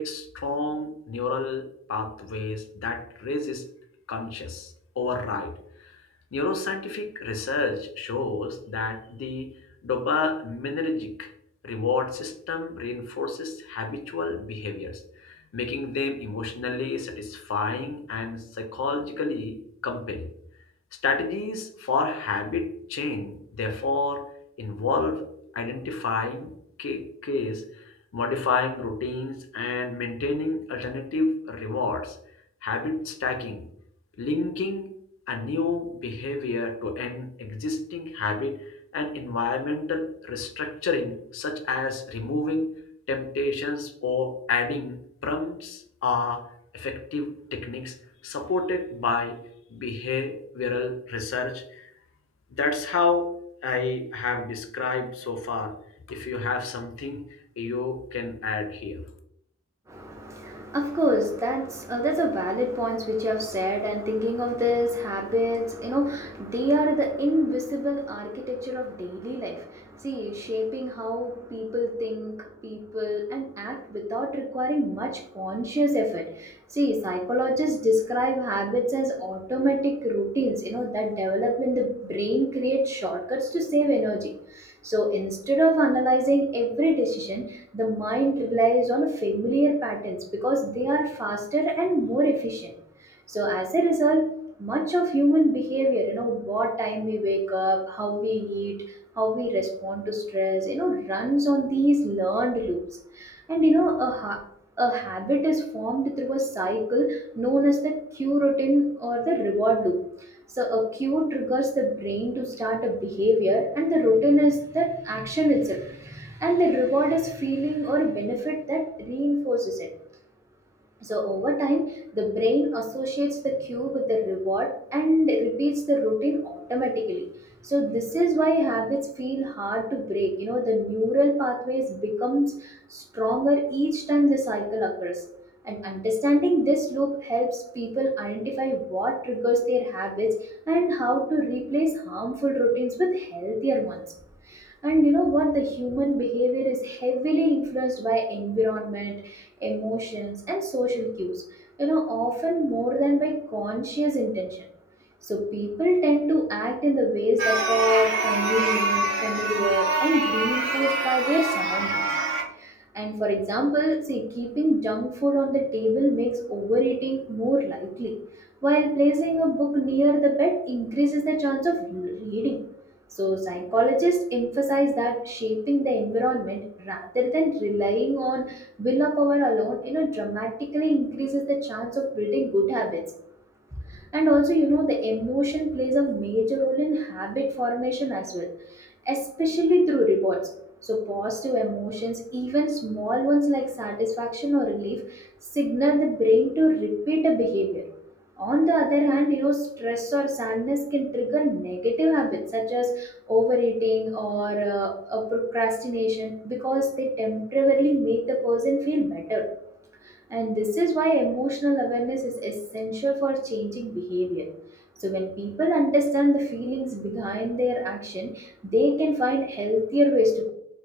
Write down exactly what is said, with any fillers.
strong neural pathways that resist conscious override. Neuroscientific research shows that the dopaminergic reward system reinforces habitual behaviors, making them emotionally satisfying and psychologically compelling. Strategies for habit change therefore involve identifying ca- case, modifying routines, and maintaining alternative rewards. Habit stacking, linking a new behavior to an existing habit, and environmental restructuring, such as removing temptations or adding prompts, are effective techniques supported by behavioral research. That's how I have described so far. If you have something, you can add here. Of course, that's uh, that's a valid points which you have said. And thinking of these habits, you know, they are the invisible architecture of daily life. See, shaping how people think, people, and act without requiring much conscious effort. See, psychologists describe habits as automatic routines. You know that develop when the brain creates shortcuts to save energy. So instead of analyzing every decision, the mind relies on familiar patterns because they are faster and more efficient. So as a result, much of human behavior, you know, what time we wake up, how we eat, how we respond to stress, you know, runs on these learned loops. And you know, a, ha- a habit is formed through a cycle known as the cue routine or the reward loop. So a cue triggers the brain to start a behavior, and the routine is the action itself, and the reward is feeling or benefit that reinforces it. So over time, the brain associates the cue with the reward and repeats the routine automatically. So this is why habits feel hard to break. You know, the neural pathways becomes stronger each time the cycle occurs. And understanding this loop helps people identify what triggers their habits and how to replace harmful routines with healthier ones. And you know what? The human behavior is heavily influenced by environment, emotions, and social cues, you know, often more than by conscious intention. So people tend to act in the ways that are convenient, familiar, and reinforced by their surroundings. And for example, see, keeping junk food on the table makes overeating more likely, while placing a book near the bed increases the chance of reading. So, psychologists emphasize that shaping the environment rather than relying on willpower alone, you know, dramatically increases the chance of building good habits. And also, you know, the emotion plays a major role in habit formation as well, especially through rewards. So positive emotions, even small ones like satisfaction or relief, signal the brain to repeat a behavior. On the other hand, you know, stress or sadness can trigger negative habits such as overeating or uh, a procrastination because they temporarily make the person feel better. And this is why emotional awareness is essential for changing behavior. So, when people understand the feelings behind their action, they can find healthier ways to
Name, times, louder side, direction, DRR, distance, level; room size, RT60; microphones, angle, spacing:
voice 1, 0.0-3.6 4.1-4.7 5.0-5.5 5.8-5.9 6.3-9.5 9.8-11.3 11.6-20.3 21.0-24.2 24.6-25.3 25.5-26.5 26.8-27.8 28.1-32.2 32.6-33.6 34.2-34.9 35.3-38.5 38.9-42.7 43.1-46.4 46.7-47.9 48.2-49.4 49.7-51.9 52.5-53.3 53.6-55.7 56.1-57.2 57.6-59.0, left 4 dB, 70° left, 6 dB, 0.4 m, -29 dB
voice 2, 59.9-92.7 93.3-94.3 94.6-98.7 99.2-102.8 103.2-104.4 104.8-110.0 110.5-119.9 121.0-127.3 127.6-135.2 135.6-140.3 140.7-144.0 144.5-151.4 151.8-154.5 155.2-162.0 162.6-168.1 168.6-172.6 173.2-183.0 183.9-188.5 188.8-190.4 190.8-195.3 195.5-197.8 198.4-209.5 210.0-214.5 215.0-220.5, equal, 15° right, 2 dB, 0.4 m, -25 dB
sound 1, 157.4-162.4, right 3 dB, 65° right, 0.7 m, -25 dB
4.6 x 2.0 x 2.5 m, 0.71 s
head